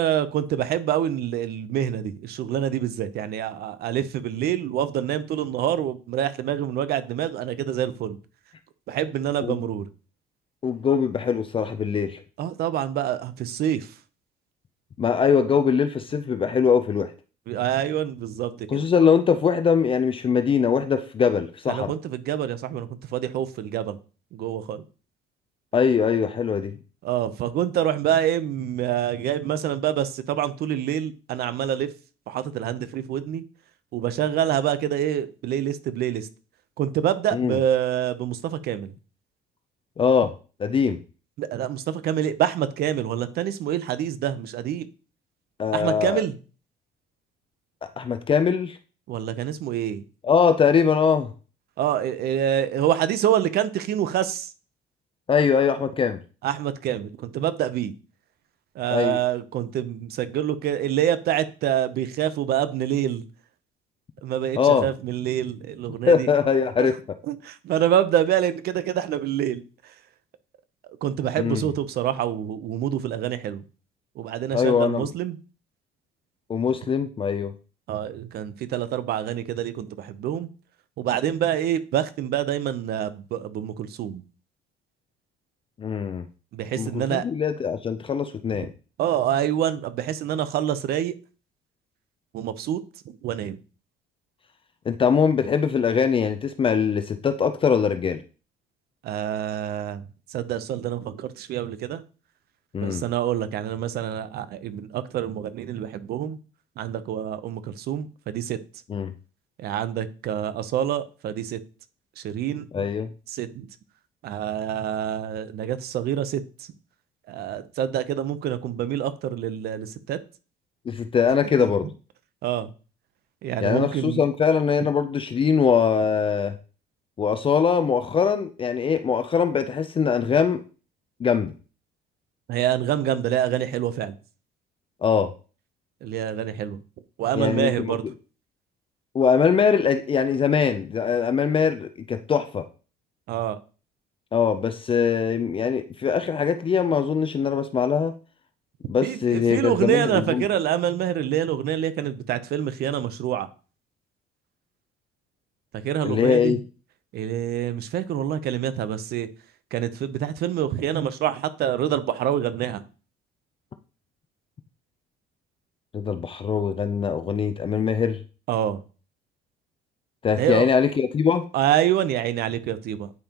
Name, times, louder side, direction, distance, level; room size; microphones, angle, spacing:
voice 1, 0.0-8.2 8.9-9.9 12.4-13.9 17.5-18.8 21.7-24.0 24.3-24.8 27.0-31.9 32.3-33.4 33.9-36.3 36.8-38.9 41.4-44.9 45.7-46.4 49.1-50.0 51.8-54.5 56.4-57.9 58.7-63.2 64.2-66.3 66.8-66.9 67.3-69.9 71.0-73.6 74.2-75.4 77.9-80.5 81.0-84.2 86.5-87.2 88.6-88.7 89.0-91.1 92.3-92.8 93.1-93.6 99.0-100.0 100.3-102.0 102.8-106.4 106.8-108.6 109.6-111.6 112.2-112.7 113.3-113.7 114.2-116.7 117.3-120.2 121.6-121.7 122.4-122.7 123.4-124.2 132.5-134.1 136.0-136.8 137.2-138.0 143.3-143.6 149.0-153.5 155.7-156.6 157.1-159.3 159.7-162.8 168.5-168.8 170.4-170.7 171.5-173.1, right 11 dB, 70° right, 0.8 m, -26 dB
voice 2, 10.6-12.2 15.0-17.1 18.7-21.9 25.7-26.7 37.3-37.6 40.0-40.3 40.6-41.0 45.6-46.2 48.0-48.8 50.2-51.3 55.3-56.2 58.9-59.2 64.6-64.9 66.1-66.9 71.4-71.6 74.5-75.1 76.5-77.5 85.8-86.2 86.8-88.7 94.9-98.2 102.7-103.0 108.9-109.1 112.7-113.1 120.9-121.9 123.6-126.5 127.2-130.6 131.2-131.5 135.0-135.3 137.3-137.9 139.1-142.6 144.3-148.1 148.9-150.4 156.0-156.6 165.9-168.2 170.2-171.5, left 6 dB, 30° left, 0.5 m, -22 dB
9.5 x 5.1 x 3.0 m
cardioid pair, 110°, 17 cm